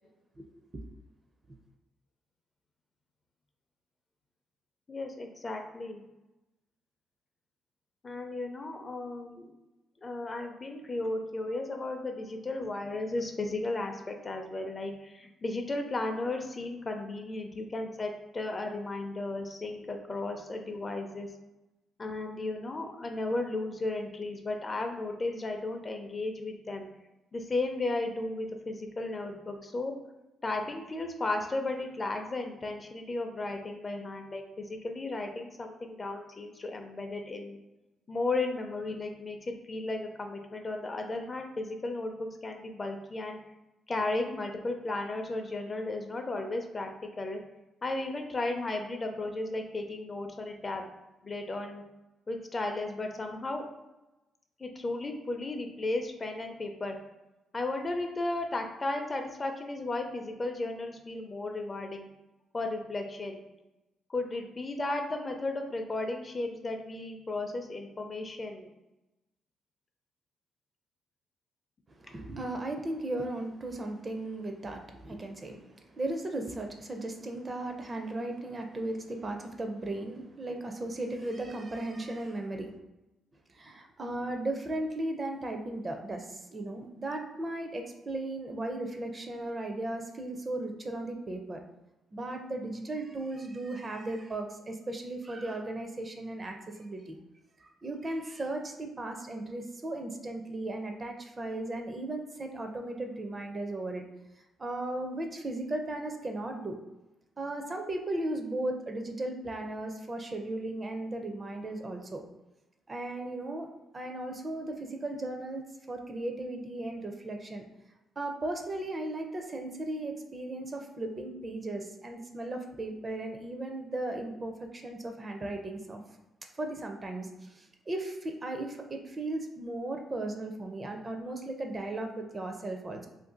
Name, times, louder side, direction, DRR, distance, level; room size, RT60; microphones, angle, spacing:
voice 1, 4.9-6.0 8.0-9.5 10.0-21.3 22.0-26.9 27.3-29.9 30.4-37.6 38.1-43.4 43.9-46.9 47.2-47.4 47.8-50.9 51.2-51.8 52.3-53.7 54.6-57.0 57.5-62.1 62.5-63.4 64.1-68.7, left 2 dB, 30° left, 4 dB, 0.5 m, -34 dB
voice 2, 71.9-82.8 83.5-91.6 92.1-97.2 97.6-104.0 104.6-106.8 107.4-112.2 112.9-113.7 113.9-115.6 115.9-117.6 118.2-126.0 126.5-133.1, right 2 dB, 30° right, 4 dB, 0.5 m, -36 dB
2.6 x 2.6 x 3.7 m, 1.0 s
cardioid pair, 90°, 0 cm